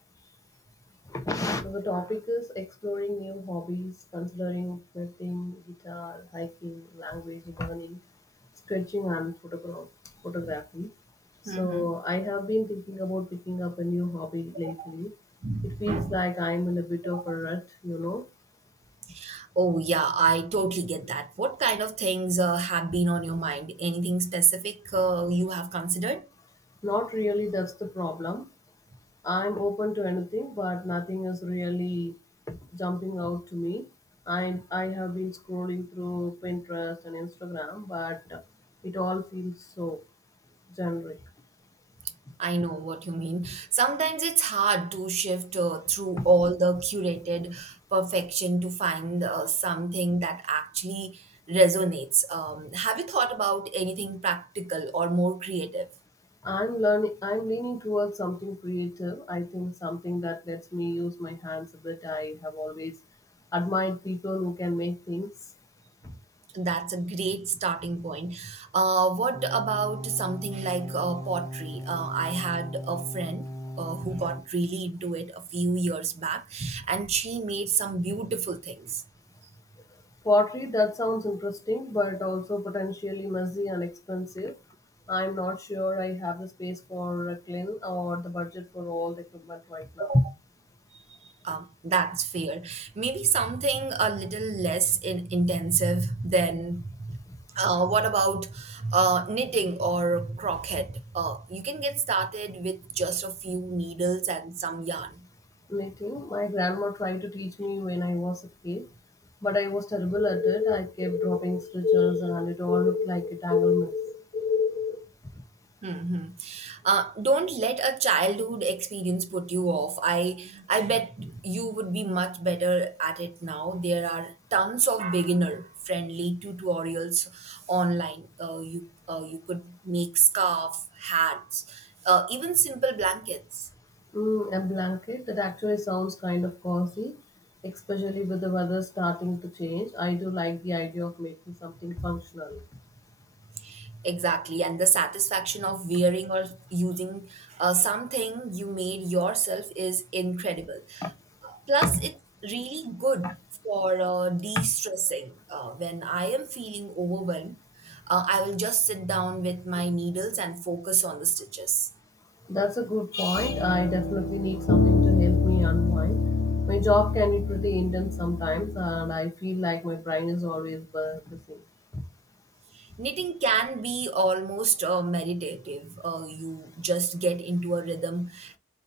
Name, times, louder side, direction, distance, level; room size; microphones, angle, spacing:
voice 1, 1.1-5.6 5.8-8.0 8.7-9.8 10.2-10.9 11.4-15.1 15.6-18.2 26.8-28.5 29.2-32.1 32.5-33.9 34.3-38.4 38.8-40.0 40.8-41.2 56.4-62.9 63.5-65.3 80.2-84.5 85.1-90.2 105.7-108.9 109.4-113.9 134.1-137.2 137.6-141.4 141.6-142.6 153.2-153.3 154.6-154.7 162.5-166.2 166.7-171.6, left 2 dB, 20° left, 0.5 m, -30 dB
voice 2, 11.5-11.9 14.6-14.9 15.4-16.1 17.1-17.2 19.1-26.3 42.4-55.9 66.5-73.5 73.8-79.0 90.0-90.2 91.4-97.1 97.5-105.2 115.8-133.7 143.6-151.1 151.4-152.1 152.4-153.3 153.6-157.6 157.8-161.9 172.7-178.6, right 4 dB, 35° right, 0.4 m, -27 dB
sound 1, 69.3-74.4, equal, ahead, 1.0 m, -37 dB
sound 2, 110.2-115.0, left 6 dB, 50° left, 0.7 m, -26 dB
sound 3, 163.3-169.1, left 4 dB, 85° left, 0.4 m, -25 dB
4.1 x 2.6 x 2.8 m
head